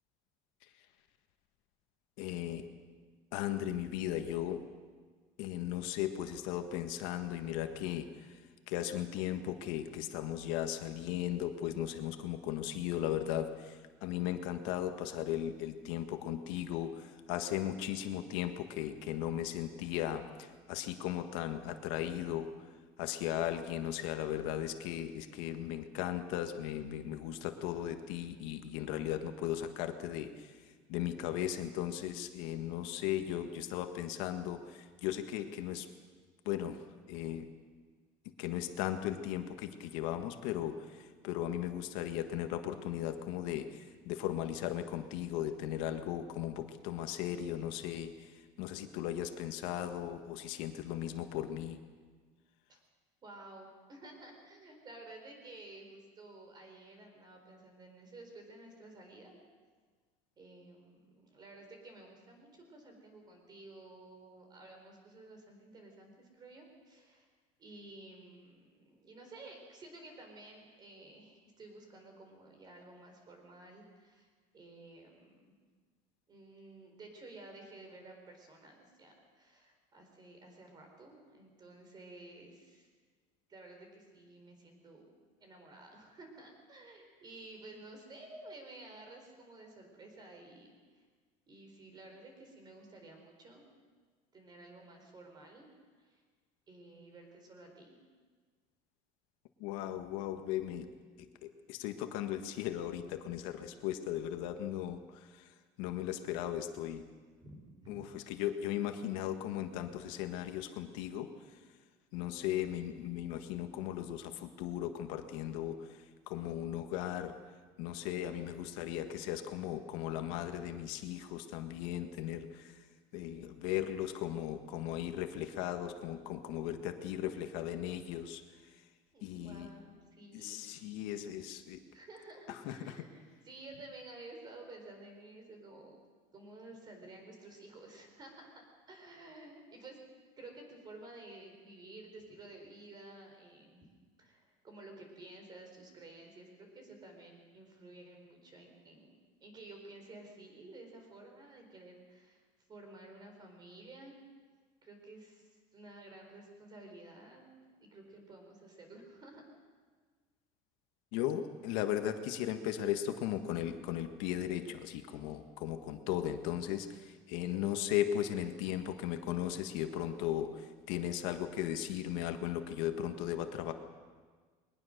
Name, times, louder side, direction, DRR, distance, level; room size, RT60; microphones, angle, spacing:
voice 1, 2.2-2.6 3.3-4.6 5.4-8.4 8.7-22.5 23.0-35.9 36.4-36.8 37.1-37.5 38.4-51.8 99.6-107.0 107.9-111.6 112.1-117.4 117.8-122.9 123.1-128.4 128.7-128.8 129.2-129.7 130.3-131.8 132.5-133.1 161.1-173.7, left 11 dB, 80° left, 7 dB, 1.6 m, -37 dB
voice 2, 53.2-59.4 60.4-67.3 67.6-74.3 74.5-75.6 76.3-82.9 83.5-85.1 85.4-91.0 91.5-93.7 94.3-95.7 96.0-96.2 96.7-98.0 107.4-108.1 129.1-130.6 131.9-136.0 136.3-138.6 138.9-140.0 140.4-143.8 144.2-149.1 149.4-152.4 152.7-154.2 154.8-157.6 157.9-159.4, right 2 dB, 25° right, 3 dB, 4.3 m, -53 dB
21.5 x 19.0 x 6.6 m, 1.5 s
cardioid pair, 160°, 17 cm